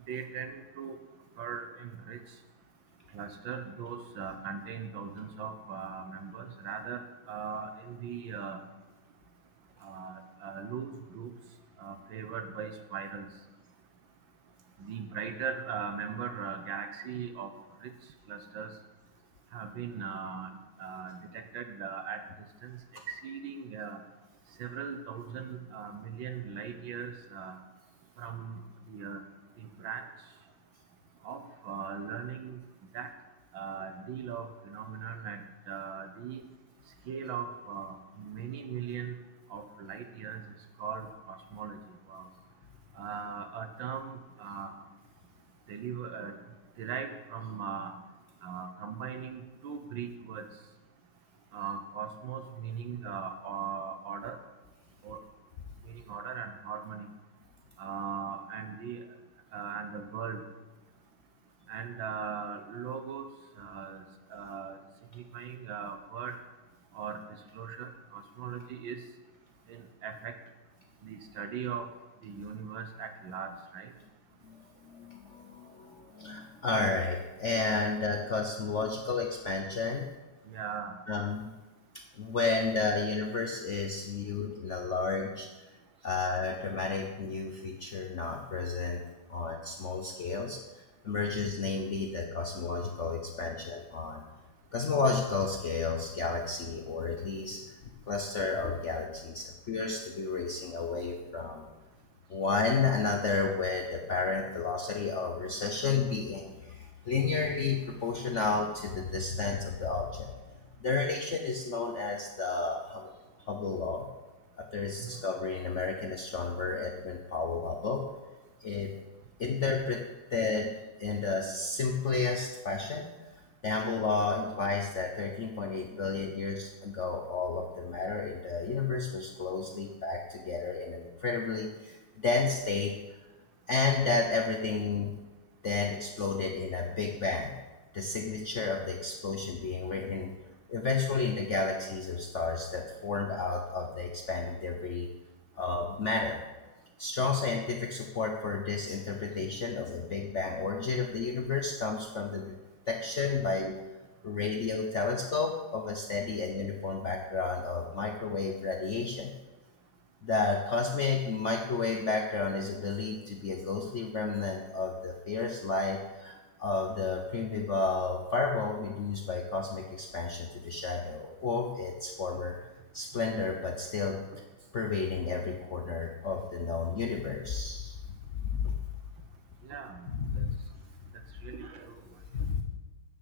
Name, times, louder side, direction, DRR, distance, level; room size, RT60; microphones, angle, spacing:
voice 1, 0.1-1.0 1.4-2.2 3.1-7.0 7.3-8.6 9.8-11.3 11.8-13.3 14.8-17.5 17.8-17.9 18.3-18.7 19.5-20.5 20.8-22.2 22.6-22.8 23.1-24.0 24.6-27.6 28.2-28.6 28.9-29.2 29.6-30.0 31.2-32.6 32.9-33.1 33.5-35.4 35.7-36.4 37.1-39.1 39.5-41.8 42.1-42.3 43.0-44.8 45.7-46.4 46.8-47.9 48.4-50.5 51.5-54.4 55.0-55.2 56.1-57.1 57.8-59.0 59.5-60.4 61.7-63.3 63.6-64.0 64.3-64.8 65.1-66.3 66.9-67.2 67.5-69.0 69.7-70.3 71.0-71.9 72.2-73.9 80.5-81.0 115.0-115.1 179.6-180.1 180.4-180.5 181.4-182.0, right 7 dB, 70° right, 8 dB, 1.6 m, -39 dB
voice 2, 74.8-80.1 81.1-81.5 82.2-85.5 86.0-89.0 89.3-94.2 94.7-97.8 98.1-101.7 102.3-110.4 110.8-113.1 113.5-114.1 114.6-118.0 118.6-118.9 119.4-120.0 120.3-123.1 123.6-132.9 133.7-135.1 135.6-137.5 137.9-140.3 140.7-145.1 145.6-146.4 147.0-152.6 152.9-153.8 154.2-159.3 160.2-172.6 172.9-174.2 174.7-178.0 178.3-178.8 180.1-180.6 182.3-182.6, left 4 dB, 60° left, 2 dB, 0.8 m, -32 dB
10.0 x 5.8 x 7.7 m, 1.2 s
omnidirectional pair, 2.3 m